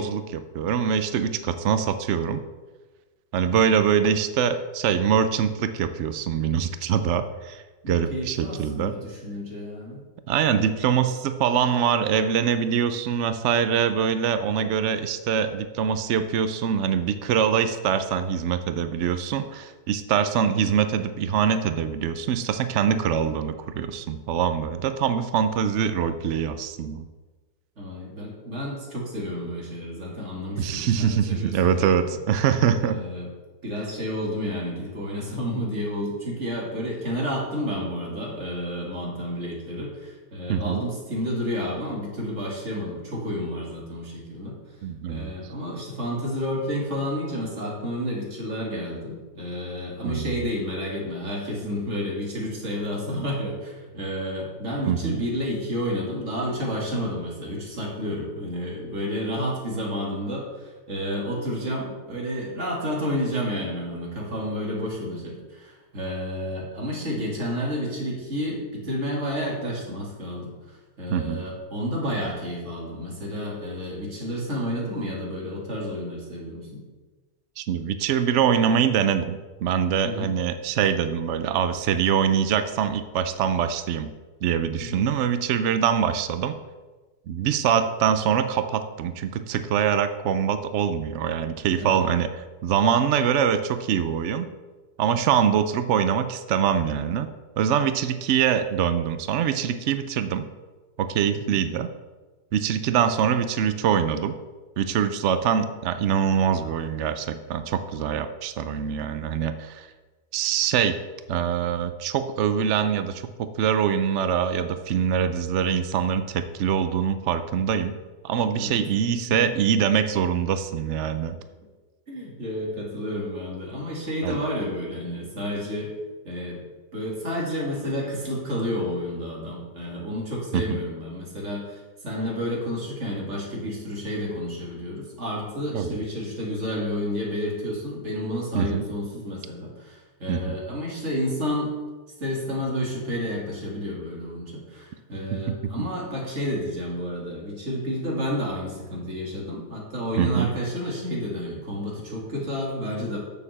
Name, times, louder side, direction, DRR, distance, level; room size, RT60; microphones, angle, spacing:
voice 1, 0.0-2.4 3.3-9.0 10.3-27.0 30.6-33.0 40.5-40.8 44.8-45.3 50.0-50.3 54.9-55.2 71.1-71.4 77.6-84.1 84.4-86.6 87.3-94.5 95.0-97.3 97.6-100.4 101.0-101.9 102.5-104.3 104.8-109.9 110.3-111.0 111.3-117.9 118.2-121.4 124.2-124.4 130.5-130.8 135.7-136.0 138.5-138.8 140.3-140.6 145.5-145.9 150.2-150.5, right 8 dB, 80° right, 10 dB, 0.6 m, -24 dB
voice 2, 7.8-10.0 27.8-32.2 32.8-33.3 33.6-44.6 45.1-76.8 80.0-80.3 84.8-85.1 91.8-92.0 101.3-101.6 118.5-118.7 119.3-119.5 122.1-125.9 126.2-126.6 126.9-141.7 142.2-153.2, equal, 40° right, -3 dB, 2.7 m, -30 dB
7.2 x 6.8 x 7.3 m, 1.3 s
omnidirectional pair, 1.9 m